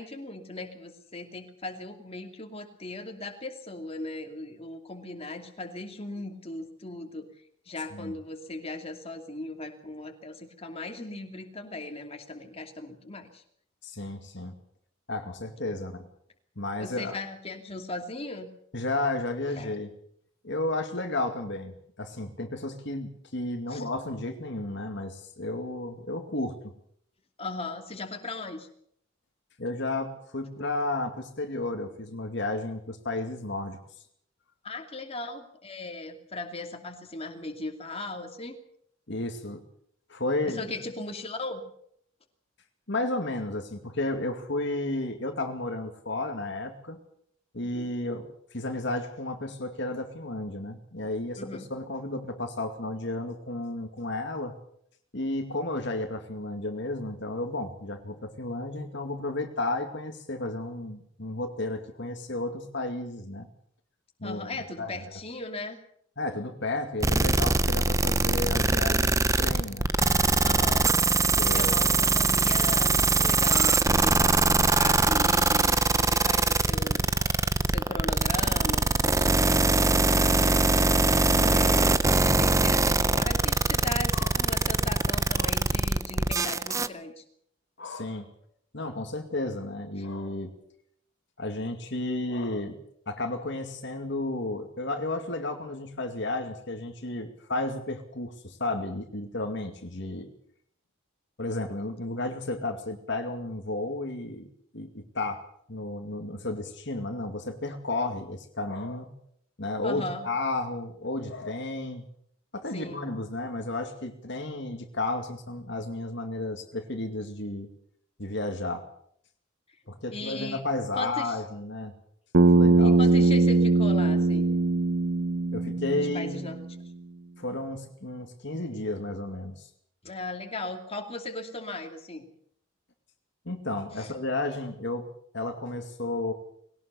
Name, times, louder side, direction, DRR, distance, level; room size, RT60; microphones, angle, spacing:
voice 1, 0.0-7.2 7.7-13.4 16.8-18.5 19.5-19.7 23.7-23.8 27.4-28.7 34.6-38.6 40.4-41.6 47.6-47.9 51.4-51.7 64.2-65.8 70.4-70.9 71.5-77.1 77.7-79.8 80.1-80.7 81.4-81.9 82.2-87.2 90.0-90.1 109.8-110.3 112.7-113.0 120.1-120.6 121.0-121.4 122.8-124.5 125.9-126.6 130.0-132.3 133.9-134.1, left 2 dB, 30° left, 4 dB, 2.7 m, -38 dB
voice 2, 13.8-14.6 15.1-16.1 16.6-17.1 18.7-19.9 20.4-26.6 29.6-33.8 39.1-39.6 40.1-40.6 42.9-47.0 47.5-54.6 55.1-63.5 64.2-64.9 66.2-69.9 71.4-71.9 74.2-74.4 75.9-76.1 77.1-77.5 81.2-81.6 83.2-83.3 84.1-84.3 85.4-85.5 86.7-86.9 87.8-88.3 88.7-90.5 91.4-92.8 93.1-100.3 101.4-104.5 104.7-105.4 105.7-109.1 109.6-112.0 112.5-117.7 118.2-118.9 119.9-121.9 122.5-123.0 125.5-126.5 127.4-129.7 133.5-135.1 135.3-136.3, left 2 dB, 60° left, 5 dB, 2.4 m, -33 dB
sound 1, 67.0-86.9, right 3 dB, 15° right, 0.7 m, -22 dB
Bass guitar, 122.3-126.6, right 3 dB, 55° right, 1.0 m, -21 dB
21.0 x 18.0 x 6.9 m, 0.67 s
head